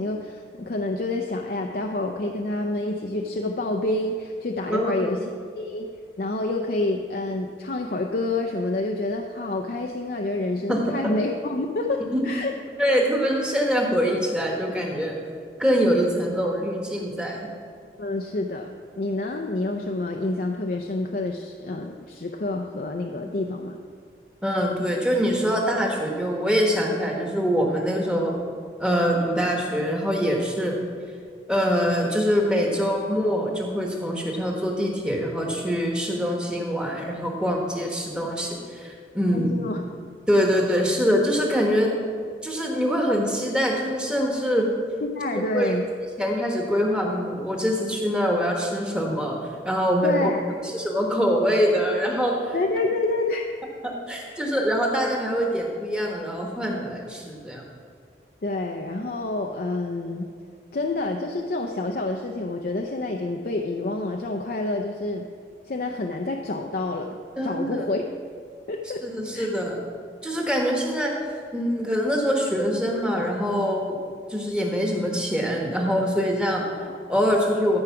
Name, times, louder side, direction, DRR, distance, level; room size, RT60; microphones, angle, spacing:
voice 1, 0.0-5.2 5.6-5.9 6.2-12.5 12.8-12.9 18.0-18.7 19.0-23.8 39.3-39.8 45.0-45.9 50.0-50.4 52.5-53.5 54.2-54.4 58.4-60.3 60.7-65.3 65.7-67.2 67.4-68.0 68.7-69.0 69.3-69.5 76.8-77.0, left 2 dB, 55° left, 3 dB, 0.5 m, -28 dB
voice 2, 4.7-5.1 10.7-10.9 12.1-12.2 12.8-15.1 15.6-17.5 24.4-28.4 28.8-30.7 31.5-39.5 40.3-41.9 42.4-44.7 45.4-45.7 46.2-49.4 49.6-50.3 50.7-52.5 53.8-57.6 67.4-67.9 69.0-69.8 70.2-71.1 71.5-74.0 74.3-76.6 77.1-77.8, equal, 5° right, 0 dB, 1.2 m, -24 dB
14.0 x 4.8 x 5.8 m, 2.2 s
head